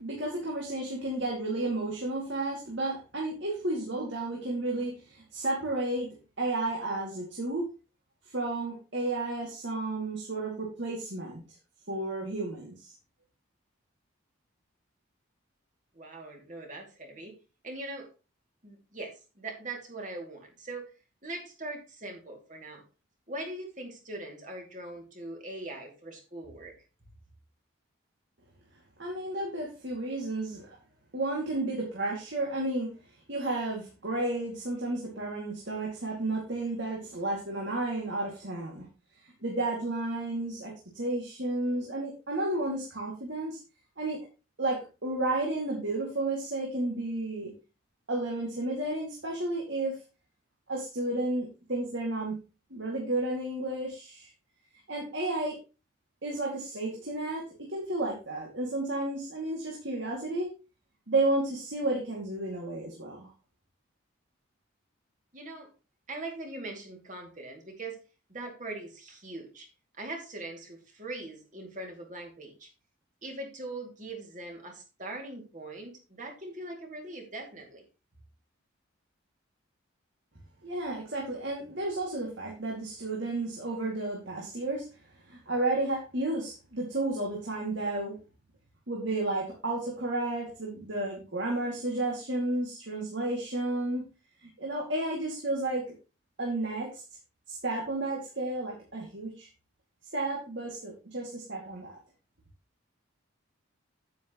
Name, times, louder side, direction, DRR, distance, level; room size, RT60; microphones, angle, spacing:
voice 1, 0.0-7.7 8.3-11.4 11.9-13.0 29.0-30.7 31.1-32.9 33.3-38.9 39.2-43.6 44.0-44.2 44.6-47.5 48.1-50.0 50.7-52.4 52.7-54.3 54.9-55.6 56.2-60.5 61.1-63.3 80.6-84.9 85.3-88.2 88.9-94.0 94.4-95.9 96.4-97.0 97.5-99.5 100.1-102.0, right 2 dB, 60° right, -2 dB, 2.3 m, -32 dB
voice 2, 15.9-17.3 17.6-18.1 18.6-20.9 21.2-22.8 23.3-26.7 65.3-65.7 66.1-68.0 68.3-69.7 70.0-72.7 73.2-77.8, right 2 dB, 35° right, 1 dB, 2.5 m, -41 dB
9.3 x 8.6 x 3.0 m, 0.31 s
head